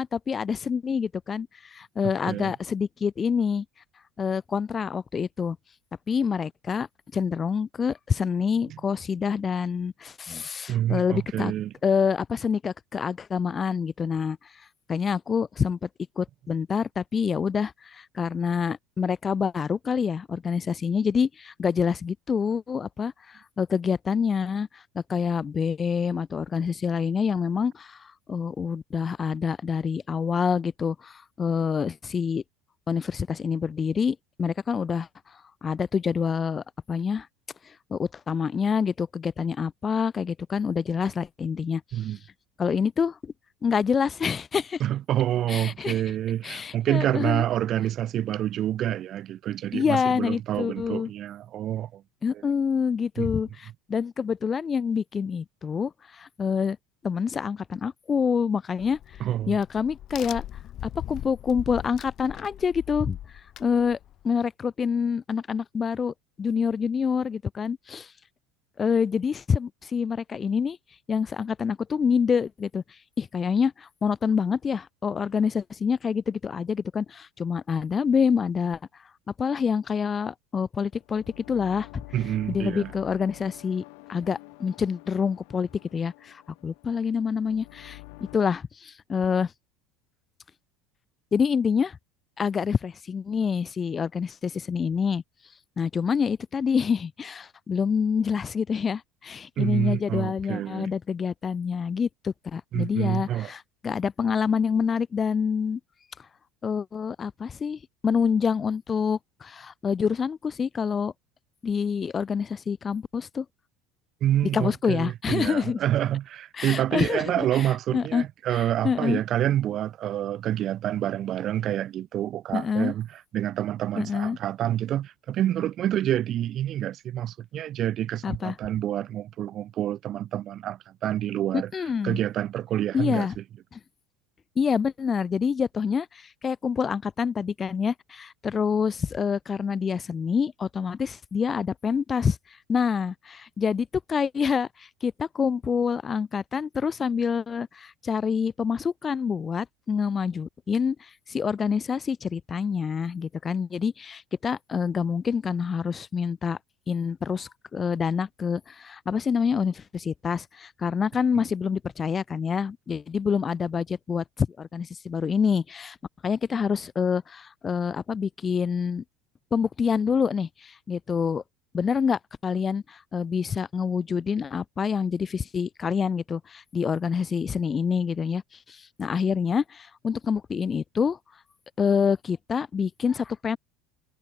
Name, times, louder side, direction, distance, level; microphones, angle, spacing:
voice 1, 0.0-3.7 4.2-5.6 6.1-6.9 7.1-11.5 11.8-14.4 14.9-15.9 16.2-32.4 32.9-35.1 35.6-37.3 37.9-41.8 42.6-43.3 43.6-44.8 45.5-46.0 46.4-47.4 49.7-51.1 52.2-56.8 57.0-59.0 59.5-60.4 60.8-63.2 63.6-64.0 64.2-68.1 68.8-70.8 71.1-72.8 73.2-78.8 79.4-81.9 82.5-83.8 84.1-88.0 88.3-89.5 91.3-92.0 92.4-95.2 95.8-105.8 106.6-111.1 111.6-113.5 114.5-115.8 116.5-117.7 117.9-118.2 118.8-119.2 122.5-122.9 124.0-124.4 128.2-128.5 131.5-132.2 132.9-133.3 133.7-133.8 134.6-142.4 142.7-156.6 156.9-166.0 166.2-169.0 169.5-171.4 171.7-178.4 178.7-181.2 181.8-183.6, left 6 dB, 30° left, 0.3 m, -27 dB
voice 2, 10.7-11.7 41.9-42.2 44.8-52.0 53.2-53.3 59.2-59.6 82.1-82.9 99.6-100.9 102.7-103.5 114.2-131.7 132.0-133.4 161.4-161.5, right 11 dB, 50° right, 0.5 m, -27 dB
Crack, 58.8-64.3, left 12 dB, 50° left, 3.5 m, -40 dB
sound 1, 80.9-88.4, left 35 dB, 70° left, 1.6 m, -48 dB
hypercardioid pair, 85°, 0 cm